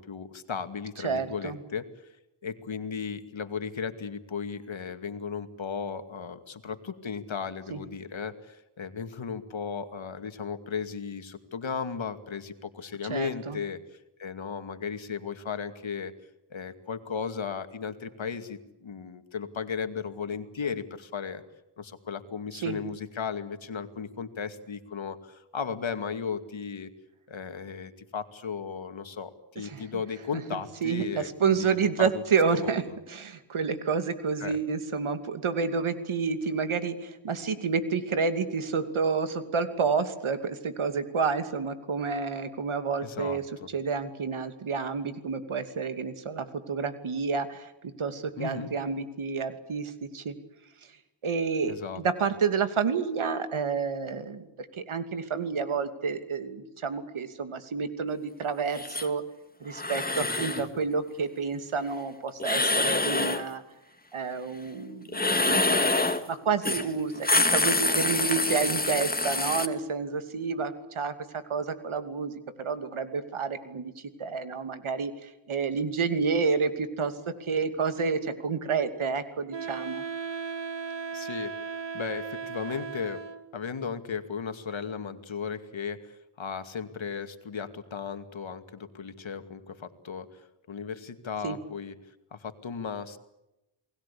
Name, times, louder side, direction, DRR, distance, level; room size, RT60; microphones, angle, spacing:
voice 1, 0.0-1.9 2.4-13.8 14.2-16.1 16.5-21.4 21.8-26.9 27.3-32.2 32.5-32.9 34.4-34.6 43.0-43.7 48.4-48.7 51.7-52.0 60.2-60.5 81.1-83.2 83.5-91.9 92.3-93.2, left 6 dB, 70° left, 9 dB, 2.5 m, -36 dB
voice 2, 1.0-1.6 7.7-7.8 13.1-13.6 22.6-22.8 29.6-29.8 30.3-32.8 33.1-43.4 43.7-50.3 51.2-59.2 59.6-63.6 64.1-65.9 66.3-71.1 71.5-72.3 72.6-77.1 77.4-80.0 91.4-91.6, right 5 dB, 80° right, 9 dB, 2.8 m, -29 dB
sound 1, 58.8-59.1 59.7-60.6 62.4-63.4 65.1-66.2 66.6-66.9 67.1-69.7, left 2 dB, 20° left, 2.4 m, -26 dB
Wind instrument woodwind instrument, 79.5-83.6, right 5 dB, 60° right, 2.2 m, -36 dB
29.5 x 20.0 x 8.6 m, 0.93 s
cardioid pair, 65°, 48 cm